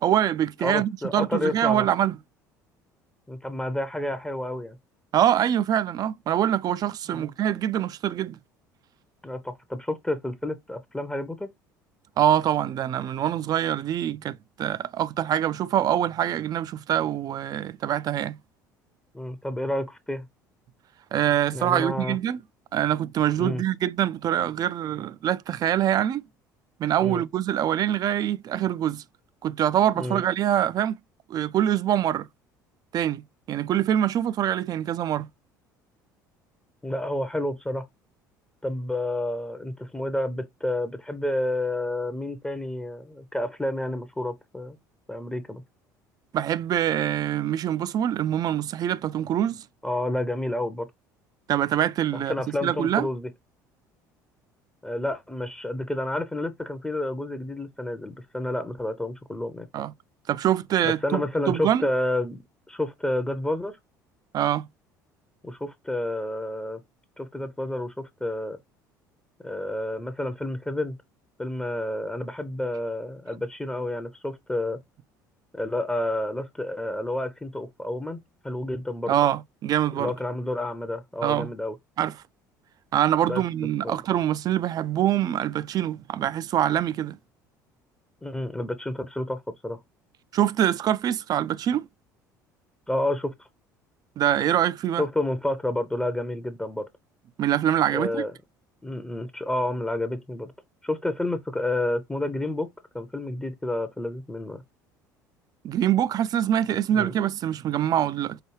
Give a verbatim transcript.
هو باجتهاده خلاص وشطارته قطر وذكائه يطلع هو اللي منها. عملها. طب ما ده حاجة حلوة أوي يعني. اه ايوه فعلا، اه انا بقول لك هو شخص مم. مجتهد جدا وشاطر جدا. لا تحفة. طب شفت سلسلة أفلام هاري بوتر؟ اه طبعا، ده انا من وانا صغير دي كانت اكتر حاجه بشوفها واول حاجه اجنبي شفتها وتابعتها يعني. مم. طب إيه رأيك فيها؟ آه الصراحه يعني عجبتني أنا جدا. انا كنت مشدود مم. ليها جدا بطريقه غير لا تتخيلها يعني. من اول مم. الجزء الاولاني لغايه اخر جزء كنت يعتبر بتفرج مم. عليها، فاهم؟ كل اسبوع مره تاني، يعني كل فيلم اشوفه اتفرج عليه تاني كذا مره. لا هو حلو بصراحة. طب آه، أنت اسمه إيه ده بت... بتحب آه، مين تاني آه، كأفلام يعني مشهورة في, في أمريكا مثلا؟ بحب ميشن امبوسيبل، المهمه المستحيله بتاعت توم كروز. اه لا جميل أوي برضه. تابع تابعت أحسن أفلام السلسله توم كلها. كروز دي. آه، لا مش قد كده. أنا عارف إن لسه كان في جزء جديد لسه نازل، بس أنا لا ما تابعتهمش كلهم يعني. اه طب شفت بس أنا توب مثلا توب شفت جان؟ آه، شفت جاد فازر، اه وشفت آه، شفت جاد فازر وشفت آه، مثلا فيلم سيفن. فيلم آه، انا بحب آه، الباتشينو قوي يعني. شفت آه، لا- آه، لاست آه، اللي هو سينت اوف اومن، حلو جدا برضه. اه جامد اللي هو برضه. كان عامل دور اعمى ده، اه اه جامد قوي. عارف. انا برضو بس من ف... اكتر الممثلين اللي بحبهم الباتشينو، بحسه عالمي كده. مم، الباتشينو تمثيله تحفه بصراحه. شفت سكارفيس بتاع الباتشينو؟ اه اه شفته. ده ايه رأيك فيه بقى؟ شفته من فتره برضه، لا جميل جدا برضه. من الافلام اللي اه عجبتك؟ م- م، ش- اه من اللي عجبتني برضه. شفت فيلم السك... آه، اسمه ده جرين بوك، كان فيلم جديد كده في اللذيذ منه. جرين بوك، حاسس إن أنا سمعت الاسم ده قبل مم. كده بس مش مجمعه دلوقتي.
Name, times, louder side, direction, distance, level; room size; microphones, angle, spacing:
voice 1, 0.0-2.2 5.1-8.4 12.2-18.4 21.1-22.4 22.7-26.2 26.8-29.0 29.4-31.0 31.3-32.3 32.9-33.2 33.5-35.3 46.3-49.6 51.5-52.3 52.6-53.1 59.7-59.9 60.3-61.9 64.3-64.7 79.1-80.1 81.2-81.5 82.0-82.1 82.9-87.2 90.3-91.9 94.2-95.1 97.4-98.2 105.6-108.4, right 11 dB, 40° right, 0.3 m, -24 dB
voice 2, 0.6-1.9 3.3-4.8 7.1-7.3 9.2-11.5 19.1-20.3 21.5-22.2 23.4-23.6 27.0-27.2 30.0-30.2 36.8-37.9 38.6-44.8 45.1-45.6 49.8-50.9 52.1-53.3 54.8-59.7 60.8-62.4 62.7-63.8 65.4-66.8 67.2-68.6 69.4-71.0 71.4-74.8 75.5-79.1 80.0-81.8 83.3-83.4 83.8-84.0 88.2-89.8 92.9-93.5 95.0-96.9 97.9-98.3 98.8-100.5 100.8-102.7 102.9-104.6 106.9-107.1, left 1 dB, 5° left, 0.6 m, -30 dB
4.8 x 2.2 x 3.0 m
figure-of-eight pair, 60°, 10 cm